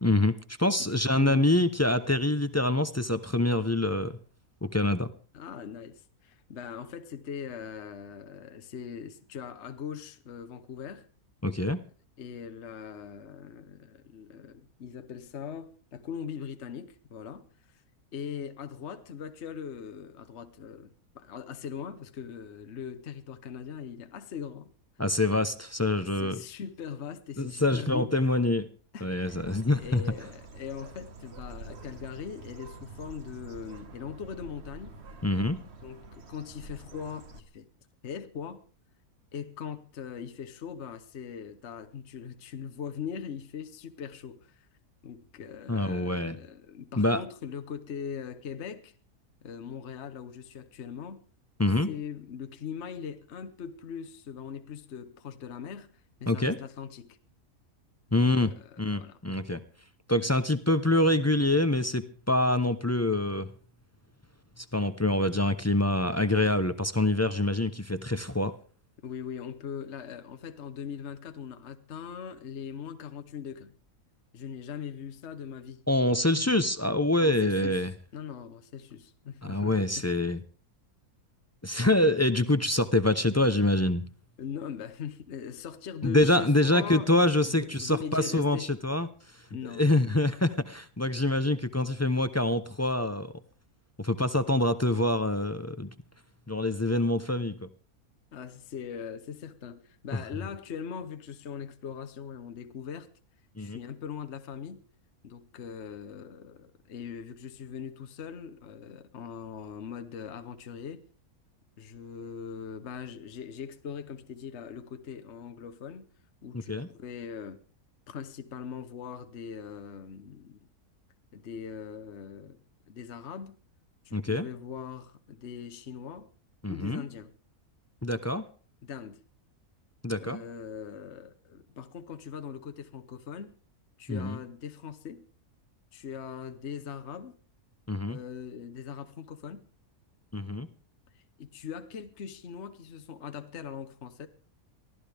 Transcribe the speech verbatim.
Mhm. Je pense, j'ai un ami qui a atterri littéralement, c'était sa première ville euh, au Canada. Ah, nice. Ben, en fait, c'était, euh, c'est, c'est- tu as à gauche euh, Vancouver Ok. et la- le- ils appellent ça la Colombie-Britannique, voilà. Et à droite, bah, tu as le, à droite, euh, bah, assez loin parce que le territoire canadien il est assez grand. Assez vaste, ça C'est je, super vaste et c'est ça je super peux en beau. témoigner. Ouais, ça- Et, et en fait, bah, Calgary, elle est sous forme de, elle est entourée de montagnes. Mhm. Donc, quand il fait froid, il fait très froid. Et quand euh, il fait chaud, bah, c'est, t'as- tu, le tu le vois venir, il fait super chaud. Donc, Ah ouais. euh, par Bah, contre, le côté euh, Québec, euh, Montréal, là où je suis actuellement, mhm. c'est le climat, il est un peu plus, bah, on est plus de- proche de la mer, mais ça Ok. reste l'Atlantique. Donc, Mhm. euh, Mhm. voilà. Ok. Donc c'est un petit peu plus régulier, mais c'est pas non plus, euh, c'est pas non plus, on va dire, un climat agréable. Parce qu'en hiver, j'imagine qu'il fait très froid. Oui, oui, on peut. Là, euh, en fait, en deux mille vingt-quatre, on a atteint les moins quarante-huit degrés. Je n'ai jamais vu ça de ma vie. En Celsius, ah En Celsius. ouais. Non, non, en Celsius. Ah ouais, c'est. Et du coup, tu sortais pas de chez toi, j'imagine. Non, ben, euh, sortir de chez Déjà, déjà que soi, toi, je sais que tu vaut sors pas mieux souvent de chez rester. toi. Non, non. Donc j'imagine que quand il fait moins quarante-trois, euh, on peut pas s'attendre à te voir euh, dans les événements de famille, quoi. Ah, c'est euh, c'est certain. Bah, là, actuellement, vu que je suis en exploration et en découverte, je suis un Mhm. peu loin de la famille. Donc, euh, et vu que je suis venu tout seul, euh, en mode aventurier, je, bah, j'ai j'ai exploré, comme je t'ai dit, la- le côté anglophone, où tu Ok. pouvais euh, principalement voir des, euh, des, euh, des Arabes, tu Ok. pouvais voir des Chinois ou des Mhm. Indiens D'accord. d'Inde. D'accord. Euh, par contre, quand tu vas dans le côté francophone, tu as Mhm. des Français, tu as des Arabes, Mhm. euh, des Arabes francophones, Mhm. et tu as quelques Chinois qui se sont adaptés à la langue française.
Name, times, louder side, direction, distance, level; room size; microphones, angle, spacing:
voice 1, 0.0-4.2 4.6-5.1 11.4-11.8 25.0-26.4 27.4-28.7 29.0-30.0 35.2-35.6 45.7-46.4 47.0-47.2 51.6-51.9 56.3-56.6 58.1-58.5 58.8-59.6 60.1-63.5 64.6-68.6 75.9-77.9 79.4-80.4 81.6-84.0 86.0-89.5 89.7-93.3 94.0-95.9 96.5-97.7 100.1-100.2 103.6-103.8 116.7-116.9 124.1-124.5 126.6-127.1 128.0-128.5 130.0-130.4 134.1-134.4 137.9-138.2 140.3-140.7, left 1 dB, 20° left, 0.4 m, -26 dB
voice 2, 0.8-1.5 5.3-11.1 12.2-17.8 18.1-24.7 25.9-28.2 28.9-35.0 35.8-37.7 38.0-38.6 39.3-44.7 45.0-48.9 49.4-51.2 51.9-57.2 58.2-59.2 69.0-73.7 74.3-75.8 77.2-77.9 78.1-80.1 84.4-88.8 89.5-89.9 98.3-103.1 103.6-104.8 105.2-111.0 111.8-116.1 116.4-117.6 118.1-120.6 121.3-122.6 122.9-123.6 124.0-126.3 126.7-127.3 128.8-129.2 130.2-133.5 134.0-135.3 135.9-137.4 138.1-139.7 141.1-144.3, left 7 dB, 50° left, 1.2 m, -41 dB
Bird, 29.2-37.4, right 3 dB, 45° right, 1.5 m, -47 dB
23.5 x 15.5 x 3.4 m
omnidirectional pair, 1.6 m